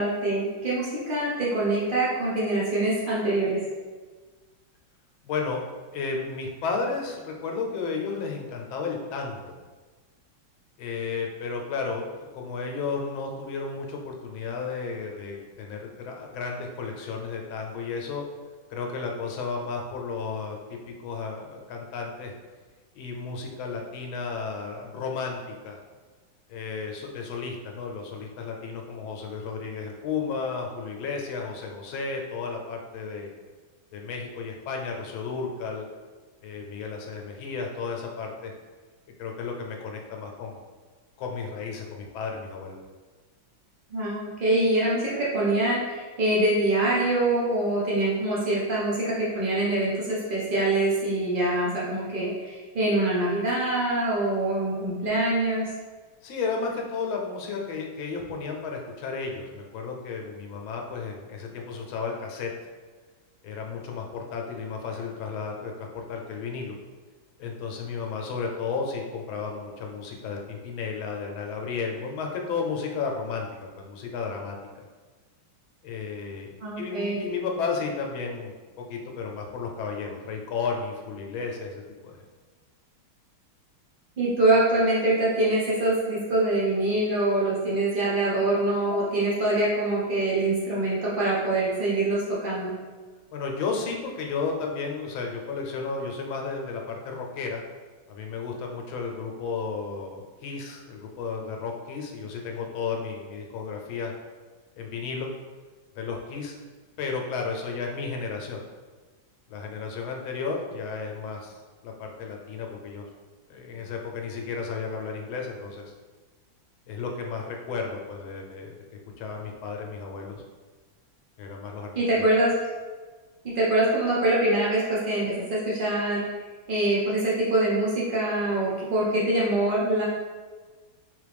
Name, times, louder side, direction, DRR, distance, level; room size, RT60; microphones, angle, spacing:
voice 1, 0.0-3.6 43.9-55.7 76.6-77.2 84.2-92.7 122.0-122.5 123.5-126.2 126.7-130.0, right 2 dB, 85° right, -7 dB, 0.4 m, -24 dB
voice 2, 5.2-5.6 5.9-9.5 10.8-12.0 12.3-18.2 18.7-22.3 22.9-25.8 26.5-33.3 33.9-35.9 36.4-38.5 39.2-40.6 41.2-42.8 56.2-62.5 63.4-66.7 67.4-73.5 73.8-74.5 75.8-82.2 93.3-97.6 98.1-104.1 104.8-105.3 106.0-106.6 107.0-108.6 109.5-111.5 111.8-113.0 113.5-115.8 116.9-118.7 119.2-120.4 121.4-121.9 122.2-122.3, left 5 dB, 90° left, 1 dB, 1.4 m, -33 dB
3.7 x 3.6 x 3.4 m, 1.4 s
omnidirectional pair, 2.2 m